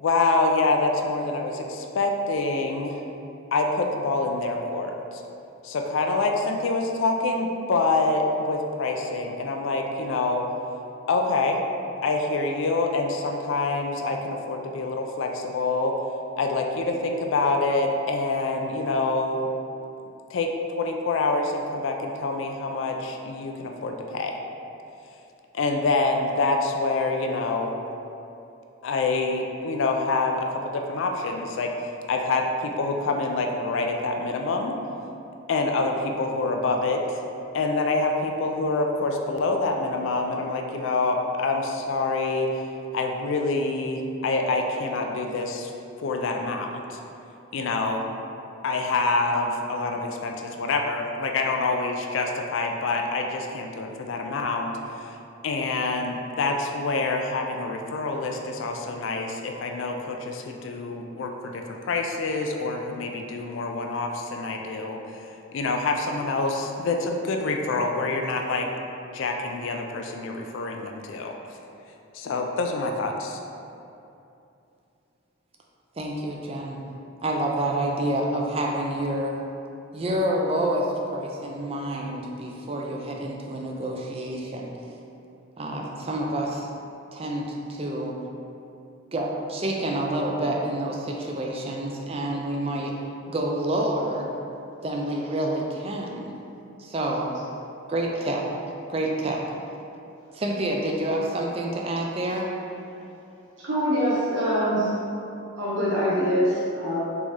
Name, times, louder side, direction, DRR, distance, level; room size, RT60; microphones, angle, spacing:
voice 1, 0.0-3.0 3.5-5.2 5.6-10.4 11.1-11.6 12.0-16.0 16.4-19.5 20.3-24.4 25.5-27.7 28.8-34.8 35.5-37.2 37.5-45.7 46.0-47.0 47.5-48.0 48.6-54.7 55.0-55.2 55.4-68.7 69.1-71.3 72.1-73.4, left 3 dB, 70° left, 3 dB, 0.4 m, -26 dB
voice 2, 76.0-76.8 77.2-79.3 79.9-84.7 85.6-86.7 87.1-88.2 89.1-93.0 93.3-94.3 94.8-96.3 96.8-97.3 97.9-98.4 98.9-99.4 100.3-102.5, right 1 dB, 30° right, 0 dB, 0.4 m, -28 dB
voice 3, 103.6-104.9 105.6-107.0, equal, 65° right, -8 dB, 0.8 m, -24 dB
4.0 x 3.5 x 3.2 m, 2.8 s
head